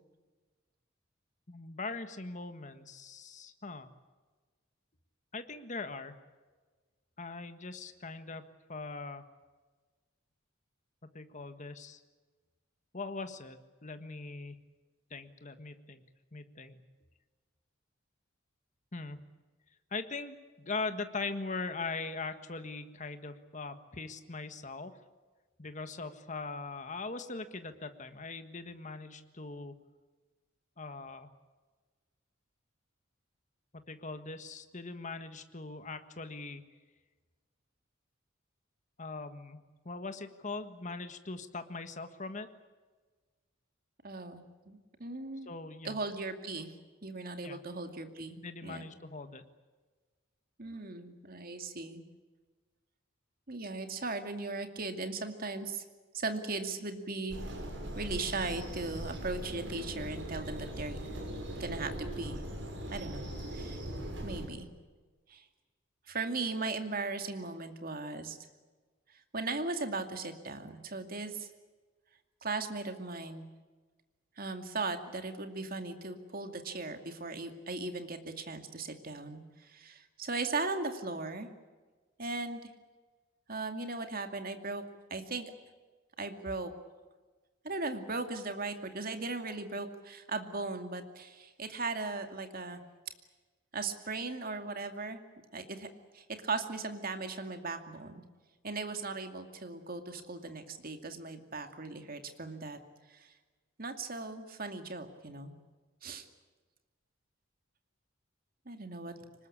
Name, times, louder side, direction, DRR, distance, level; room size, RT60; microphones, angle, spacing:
voice 1, 1.5-3.9 5.3-6.2 7.2-9.2 11.0-12.0 12.9-14.6 15.1-16.0 16.3-16.8 18.9-19.2 19.9-24.9 25.6-29.7 30.8-31.3 33.7-36.6 39.0-42.5 45.4-46.0 47.4-47.6 48.4-49.4, left 3 dB, 40° left, 9 dB, 1.6 m, -41 dB
voice 2, 44.0-45.5 45.8-46.8 47.0-48.4 48.6-48.9 50.6-52.0 53.5-55.8 56.1-57.4 58.0-61.0 61.6-62.4 62.9-63.3 63.5-63.8 64.2-64.7 65.3-65.4 66.1-68.4 69.1-71.5 72.4-73.5 74.4-81.5 82.2-82.7 83.5-84.8 85.1-85.5 86.2-86.7 87.6-92.8 93.7-95.2 95.5-95.9 96.1-98.2 98.6-102.8 103.1-103.3 103.8-105.5 106.0-106.3 108.7-109.1, right 3 dB, 45° right, 6 dB, 2.4 m, -38 dB
sound 1, 57.3-64.5, right 1 dB, 65° right, 6.6 m, -40 dB
25.0 x 20.5 x 8.7 m, 1.4 s
head